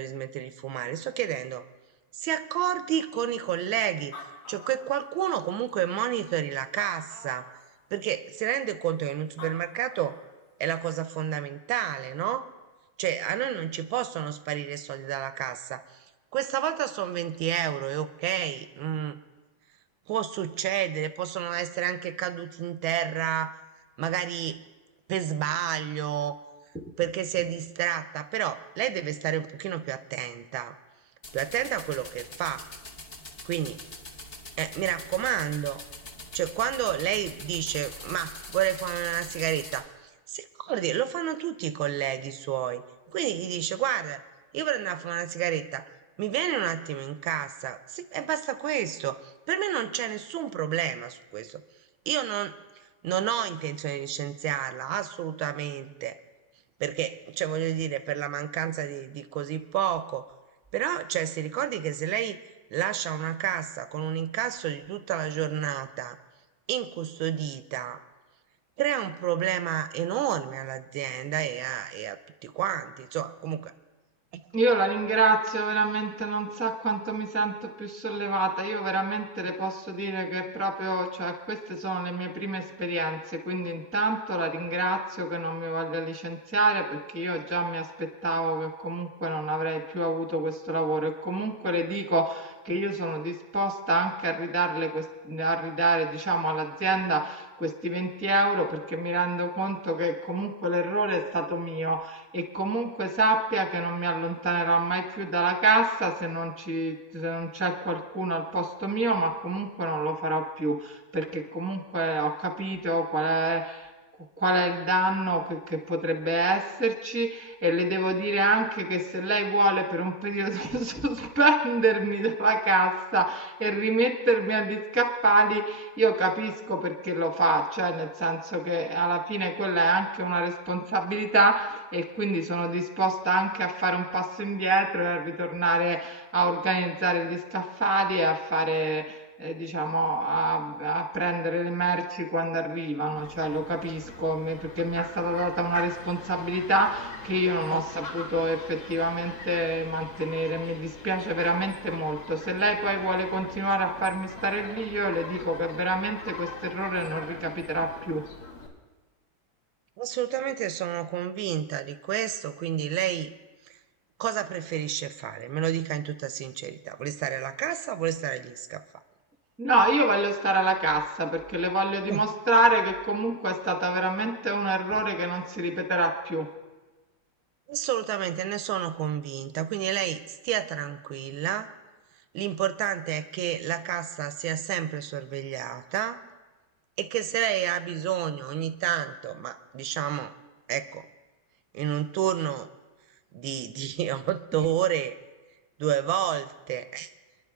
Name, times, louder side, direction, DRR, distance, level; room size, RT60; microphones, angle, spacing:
voice 1, 0.0-1.6 2.1-4.1 4.5-7.5 7.9-10.2 10.6-12.4 13.0-15.8 16.3-19.2 20.1-23.6 24.0-24.6 25.1-26.4 27.0-30.8 31.3-32.7 33.4-33.8 34.6-35.8 36.3-39.9 40.3-42.8 43.1-44.2 44.5-45.9 46.2-51.6 52.1-52.6 53.0-56.2 56.8-60.3 60.7-62.4 62.7-66.2 66.7-68.0 68.8-73.7 147.7-147.8 160.0-163.3 163.7-163.8 164.2-168.8 172.1-172.2 177.7-181.7 182.3-186.2 187.0-190.3 190.7-191.1 191.7-192.7 193.3-195.1 195.8-197.1, right 11 dB, 85° right, 11 dB, 1.4 m, -30 dB
Animal, 3.7-3.8 3.9-5.4 6.0-6.1 6.6-7.6 9.1-9.2 9.4-10.3, left 3 dB, 85° left, 2.7 m, -45 dB
sound 1, 31.2-39.8, left 2 dB, 40° left, 1.0 m, -43 dB
voice 2, 74.5-113.9 114.4-158.2 169.6-176.5, right 2 dB, 10° right, 3 dB, 0.9 m, -27 dB
Fowl, 143.2-158.7, left 3 dB, 60° left, 3.0 m, -42 dB
27.5 x 11.0 x 2.3 m, 1.2 s
omnidirectional pair, 2.1 m